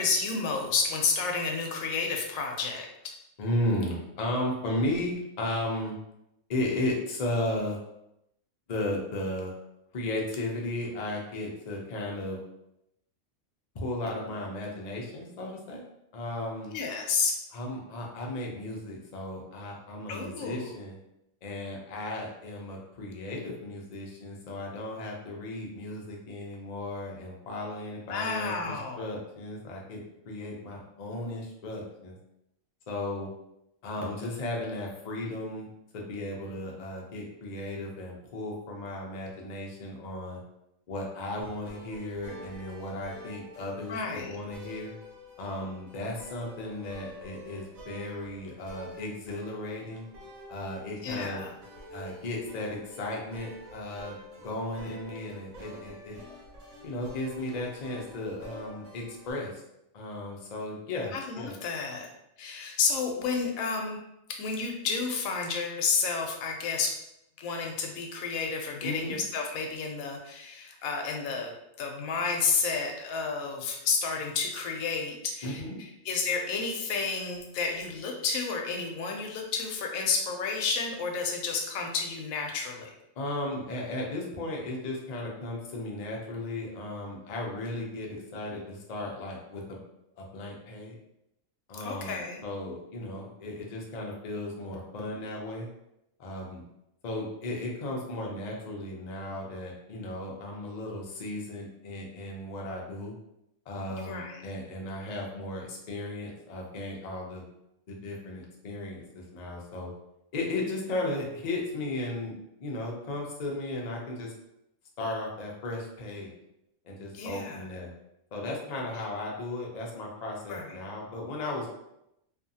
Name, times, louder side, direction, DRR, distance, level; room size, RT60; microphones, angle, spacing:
voice 1, 0.0-2.9 16.7-17.3 20.1-20.7 28.1-29.1 43.9-44.3 51.0-51.5 61.1-62.1 62.4-64.0 64.4-66.9 67.4-71.5 71.8-83.0 91.8-92.4 103.9-104.5 117.1-117.6 120.5-120.8, left 5 dB, 85° left, 2 dB, 1.0 m, -31 dB
voice 2, 3.4-5.9 6.5-7.8 8.7-9.5 9.9-12.4 13.7-15.8 16.1-16.7 17.5-20.9 21.4-32.2 32.9-33.3 33.8-35.7 35.9-40.4 40.9-44.9 45.4-50.1 50.5-51.4 51.9-54.2 54.4-56.2 56.8-59.6 59.9-61.5 68.8-69.2 75.4-75.8 83.2-89.8 90.2-90.9 91.7-95.7 96.2-96.6 97.0-103.1 103.7-107.4 107.9-109.9 110.3-112.3 112.6-114.3 115.0-116.3 116.8-117.9 118.3-121.7, left 1 dB, 60° left, -1 dB, 0.4 m, -35 dB
sound 1, 41.4-59.3, equal, 85° right, 1.2 m, -48 dB
2.6 x 2.4 x 2.6 m, 0.83 s
omnidirectional pair, 1.4 m